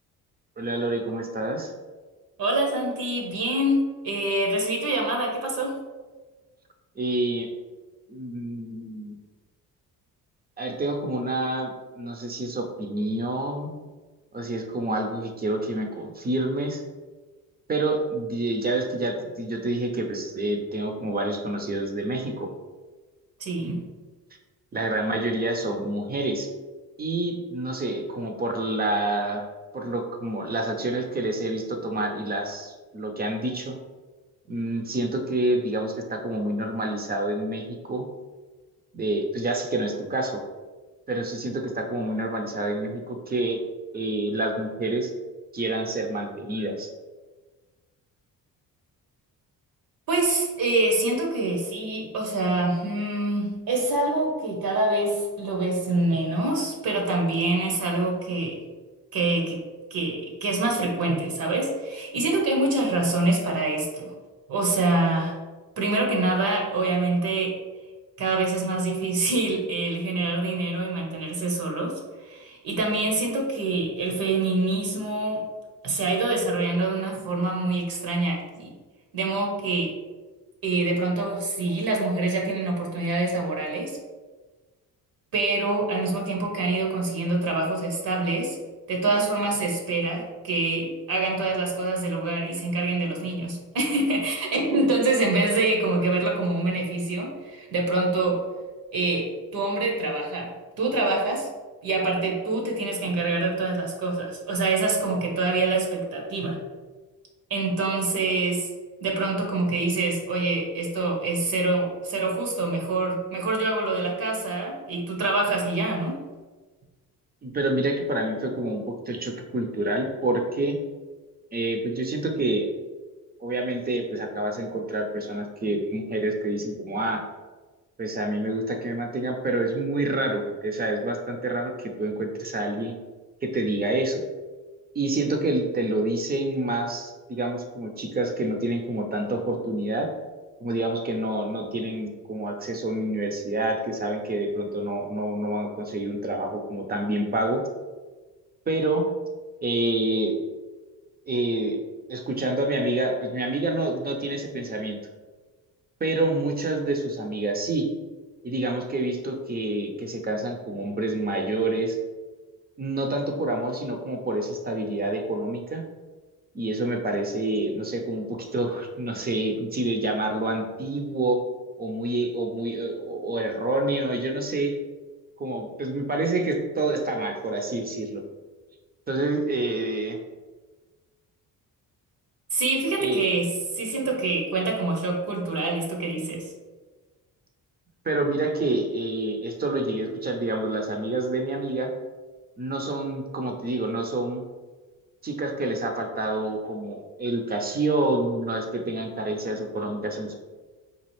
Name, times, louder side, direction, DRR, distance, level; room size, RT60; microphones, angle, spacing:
voice 1, 0.6-1.7 7.0-7.5 8.1-9.2 10.6-13.7 14.3-16.8 17.7-22.5 24.7-26.5 27.0-29.5 29.7-33.8 34.5-38.1 38.9-40.4 41.1-43.6 43.9-45.1 45.5-46.9 117.4-120.8 121.5-122.7 123.4-127.2 128.0-132.9 133.4-134.2 134.9-140.1 140.6-147.6 148.7-149.1 149.6-150.4 151.2-151.8 152.1-155.0 156.0-157.9 158.4-162.0 162.8-165.8 166.5-171.4 171.8-174.7 175.4-178.2 179.1-180.2 183.0-183.3 188.0-191.9 192.6-194.4 195.2-200.3, right 2 dB, 25° right, 3 dB, 0.5 m, -27 dB
voice 2, 2.4-5.8 23.4-23.9 50.1-58.6 59.1-59.6 59.9-64.1 64.5-65.3 65.8-67.6 68.2-75.4 75.8-78.7 79.1-79.9 80.6-84.0 85.3-88.6 88.9-98.4 98.9-100.5 100.8-101.5 101.8-106.6 107.5-108.7 109.0-116.2 182.5-186.4, right 2 dB, 65° right, 1 dB, 1.0 m, -25 dB
4.1 x 2.4 x 3.1 m, 1.3 s
cardioid pair, 105°, 38 cm